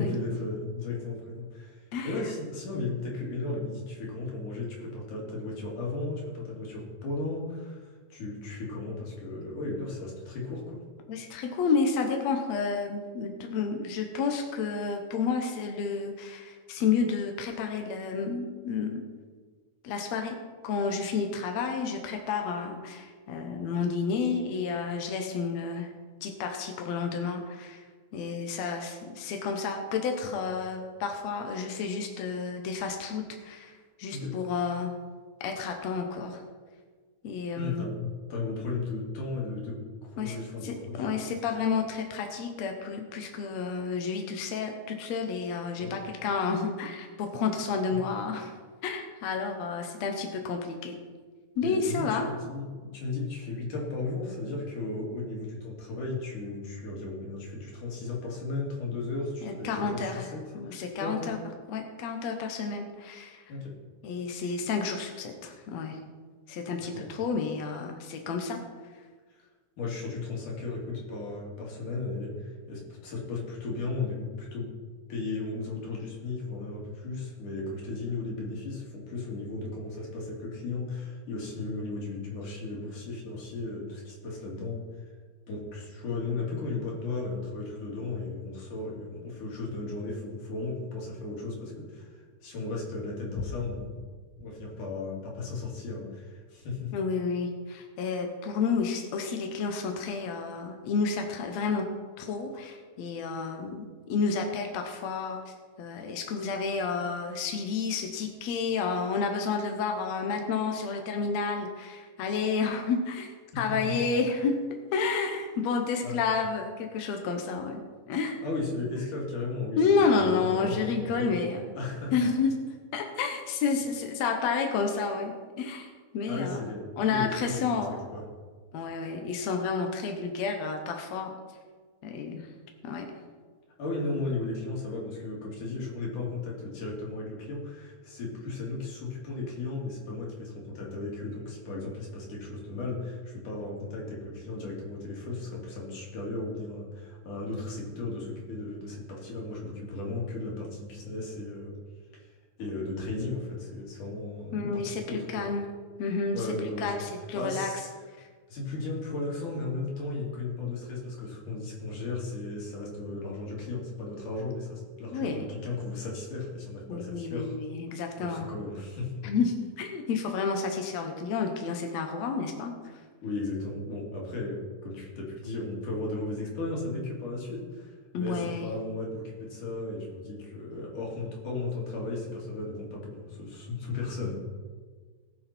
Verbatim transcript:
Ok, d'être, heu, directement prêt, quoi. Et ouais, si sinon, mais tu que une heure le midi, tu fais comment pour manger? Tu prépares ta ta nourriture avant? Tu prépares ta nourriture pendant? Tu tu fais comment? Parce que, ouais, une heure, ça reste très court, quoi. Ouais, c'est très court, mais ça dépend. Heu, t mmh, je pense que pour moi, c'est le c'est mieux de préparer le, mmh, la soirée. Quand je finis le travail, je prépare, heu heu, mon dîner et heu, je laisse une, heu, petite partie pour le lendemain et ça c c'est comme ça. Peut-être, heu, parfois, je fais juste, heu, des fast-food juste OK. pour, heu, être à temps encore et Mmh, tu hem pas un gros problème de temps et de de Ouais, chronologie, enfin de c'est de ouais, c'est pas vraiment très pratique, heu, pu puisque, heu, je vis toute seule toute seule et heu, j'ai pas OK. quelqu'un pour prendre soin de moi. Alors, heu, c'est un petit peu compliqué. Mais Mais du ça coup, tu m'as va. dit tu m'as dit que tu fais huit heures par jour, ça veut dire qu'au au niveau du temps de travail, tu tu as environ combien? Tu fais du trente-six heures par semaine, trente-deux heures, tu Heu, fais combien? quarante heures. trente-sept? C'est quarante quarante heures heures? par ouais, quarante heures par semaine OK. et c'est cinq jours sur sept. Ouais. C'est un petit peu OK. trop, mais heu, c'est comme ça. Moi, je suis sur du trente-cinq heures, écoute, par, heu, par semaine et et ç ça se passe plutôt bien. On est plutôt payé aux alentours du SMIC, voire même un peu plus. Mais comme je t'ai dit, nous, les bénéfices font plus au niveau de comment ça se passe avec le client et aussi niveau au niveau du du marché, heu, boursier, financier, heu, tout ce qui se passe là-dedans. Donc tu vois, nous, on est un peu comme une boîte noire et on travaille tous dedans et on ressort et on on fait autre chose de notre journée. Faut faut vraiment qu'on pense à faire autre chose parce que si on reste, la tête dans ça, on on va finir par, heu, par pas s'en sortir, hein. Oui, oui. Heu, pour nous auss aussi, les clients sont très, heu, ils nous servent très vraiment trop et hem, ils nous appellent parfois, heu: «Est-ce que vous avez, heu, suivi ce ticket? Heu, on a besoin de le voir, heu, maintenant sur le terminal. Allez, travaillez, bande Ah d'esclaves!» quelque chose comme ça, ouais. ah oui, c'est e esclave carrément, oui, c'est Non, non, non, je rigole, mais heu, c'est c'est c'est ça apparaît comme ça, oui. ah Mais oui, heu, c'est on a oui, effectivement, c'est comme ça l'impression que ça paraît. ouais, ouais, ils sont vraiment très vulgaires, heu, parfois et ouais. Ah oui, non, moi, au niveau des clients, ça va parce que, comme je t'ai dit, j on n'est pas en contact directement avec le client. C'est plus à nous qui s'occupons des clients, mais c'est pas moi qui vais être en contact avec eux. Donc si, par exemple, il se passe quelque chose de mal, je vais pas avoir un contact avec le client directement au téléphone, ce sera plus à mon supérieur ou bien à à un autre secteur de s'occuper de de cette partie-là. Moi, je m'occupe vraiment que de la partie business et heu et heu, de trading, en fait. C'est c'est vraiment une Mmh, oui, partie c'est toute plus autre, quoi. calme. Mmh mh, Ouais, c'est ouais, plus ouais, calme, c'est c'est plus bah, c relax. c'est plus calme, plus relaxant, mais en même temps, il y a quand même une part de stress parce que ce qu'on dit ce qu'on gère, c'est ça reste, heu, l'argent du client. C'est pas notre argent, mais ça reste l'argent de Oui, quelqu'un qu'on veut satisfaire et si on n'arrive pas à le oui, oui, oui, satisfaire, oui, on exactement. sera KO. Il faut vraiment satisfaire le client. Le client, c'est un roi, n'est-ce pas? Oui, exactement. Bon, après, comme tu as pu le dire, on peut avoir de mauvaises expériences avec eux par la suite, mais c'est pas à Ouais. moi de m'occuper de ça et je me dis que, hors mon t hors mon temps de travail, ces personnes-là ne comptent pas pour moi. Ce ce ne sont personne.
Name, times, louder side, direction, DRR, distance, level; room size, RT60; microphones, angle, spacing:
voice 1, 0.0-10.8 34.1-34.4 37.6-41.2 45.8-45.9 51.6-61.3 63.5-63.7 66.8-67.0 69.8-74.7 75.1-84.8 85.5-94.0 94.4-96.9 113.7-113.9 116.0-116.2 118.4-121.4 121.7-122.1 126.3-127.8 128.1-128.2 133.8-151.7 152.1-155.5 156.3-157.1 157.3-157.9 158.5-167.6 168.2-169.2 173.2-184.4, left 3 dB, 90° left, -3 dB, 4.3 m, -35 dB
voice 2, 11.1-19.0 19.8-20.4 20.6-25.9 26.2-27.8 28.1-33.7 34.0-34.9 35.4-36.4 37.2-37.8 40.2-40.4 40.6-48.5 48.8-51.0 51.6-52.3 59.4-60.3 60.5-61.4 61.7-63.4 64.0-66.0 66.5-68.6 96.9-101.8 102.2-114.6 114.9-117.8 118.1-118.4 119.8-121.7 122.1-122.5 122.9-126.6 127.0-128.0 128.7-131.3 132.0-132.4 132.8-133.1 154.5-155.7 156.0-157.7 158.2-158.3 165.1-165.5 166.9-168.5 169.2-172.7 178.1-178.7, left 5 dB, 65° left, 4 dB, 2.2 m, -30 dB
20.5 x 7.0 x 4.4 m, 1.5 s
omnidirectional pair, 3.5 m